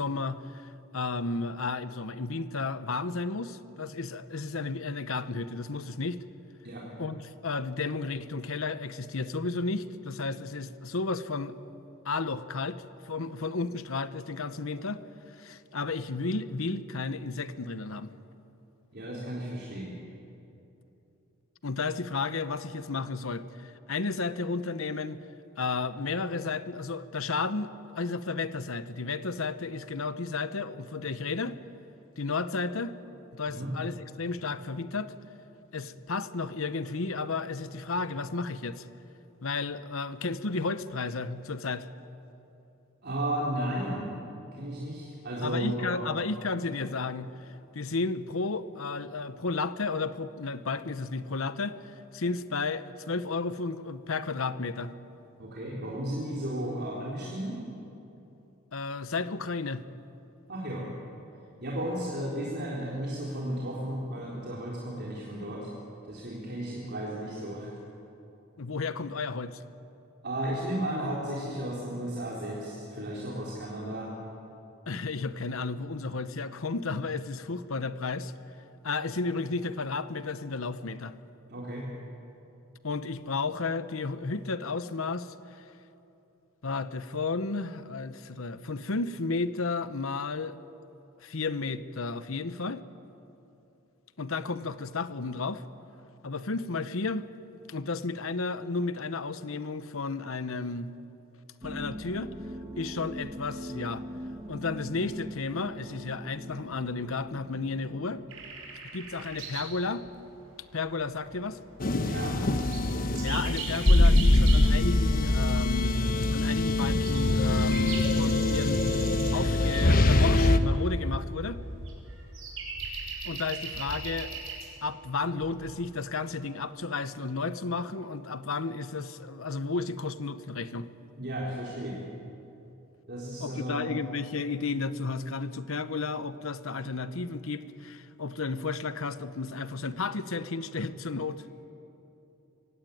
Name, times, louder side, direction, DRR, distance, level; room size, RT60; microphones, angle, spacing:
voice 1, 0.0-6.2 7.0-11.6 12.0-15.0 15.3-18.1 21.6-25.2 25.6-31.6 32.2-32.9 33.3-35.1 35.7-38.9 39.4-41.9 45.4-47.5 47.7-54.9 58.7-59.8 68.6-69.6 74.9-78.3 78.8-81.1 82.8-85.7 86.6-90.6 91.2-92.8 94.2-95.6 96.2-97.2 97.7-100.9 101.6-102.3 102.8-104.0 104.5-108.2 108.9-110.1 110.7-111.6 113.2-118.8 119.3-121.6 123.2-124.3 124.8-130.9 133.4-141.4, left 4 dB, 75° left, 13 dB, 0.9 m, -33 dB
voice 2, 18.9-19.9 33.5-33.7 43.0-44.1 44.5-46.1 55.4-57.6 60.5-60.9 61.6-65.7 66.0-67.7 70.2-74.1 81.5-81.9 112.0-112.4 131.2-132.0 133.1-133.9, right 1 dB, 50° right, -4 dB, 3.8 m, -34 dB
sound 1, 101.6-108.3, equal, 25° right, 1.2 m, -41 dB
sound 2, 108.3-109.8 110.0-110.1 110.9-111.0 111.1-111.5 111.9-112.0 112.3-114.7 115.4-124.7 125.4-125.7, right 2 dB, 80° right, 5.2 m, -37 dB
sound 3, 111.8-120.6, left 2 dB, 45° left, 1.0 m, -23 dB
24.0 x 17.0 x 9.4 m, 2.9 s
head